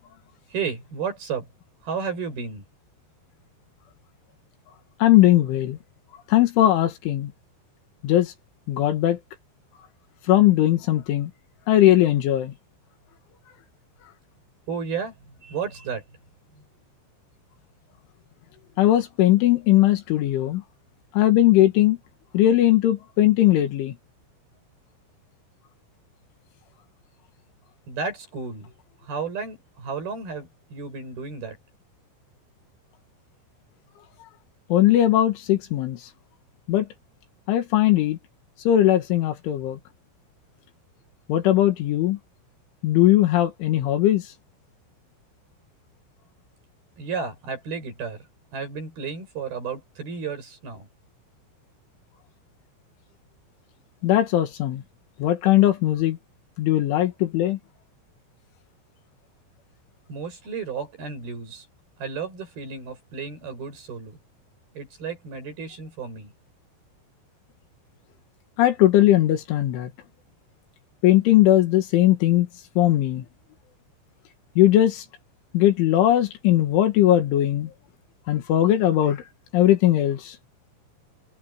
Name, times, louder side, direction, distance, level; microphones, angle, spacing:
voice 1, 0.5-1.5 1.8-2.6 14.7-16.0 16.5-16.6 27.9-28.7 29.0-31.6 47.0-48.3 48.5-50.9 60.1-61.6 62.0-64.2 64.7-66.3, right 5 dB, 50° right, 8.1 m, -33 dB
voice 2, 5.0-5.8 6.3-7.3 8.0-8.3 8.7-9.2 10.3-11.3 11.7-12.5 18.8-20.6 21.1-22.0 22.3-24.0 34.7-36.0 36.7-36.9 37.5-38.2 38.7-39.8 41.3-42.2 42.8-44.2 54.0-54.8 55.2-56.2 56.6-57.6 68.6-69.9 71.0-72.5 72.8-73.3 74.6-75.1 75.5-77.7 78.3-79.2 79.5-80.4, left 13 dB, 75° left, 4.0 m, -19 dB
omnidirectional pair, 5.8 m